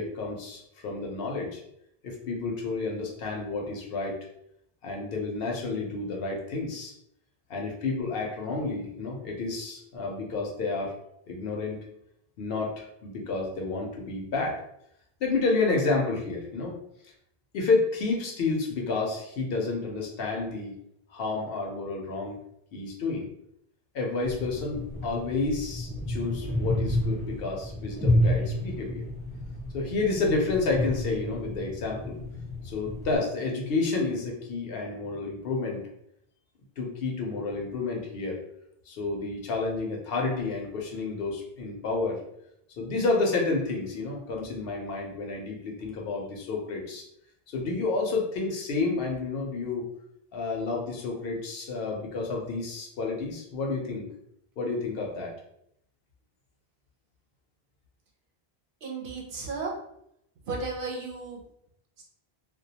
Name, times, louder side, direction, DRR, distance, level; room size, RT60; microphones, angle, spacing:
voice 1, 0.0-1.6 2.0-4.2 4.8-6.9 7.5-10.9 11.3-11.8 12.4-14.6 15.2-16.8 17.5-20.7 21.1-22.4 22.7-23.3 23.9-29.0 29.7-32.2 32.6-35.8 36.8-38.4 38.9-42.2 42.8-47.0 47.5-49.9 50.3-54.1 54.6-55.3, left 3 dB, 70° left, 0 dB, 0.8 m, -30 dB
sound 1, 24.2-33.2, left 1 dB, 5° right, 0.8 m, -30 dB
voice 2, 58.8-59.7 60.5-61.4 62.0-62.1, right 3 dB, 65° right, -1 dB, 0.7 m, -34 dB
2.2 x 2.2 x 2.7 m, 0.75 s
omnidirectional pair, 1.0 m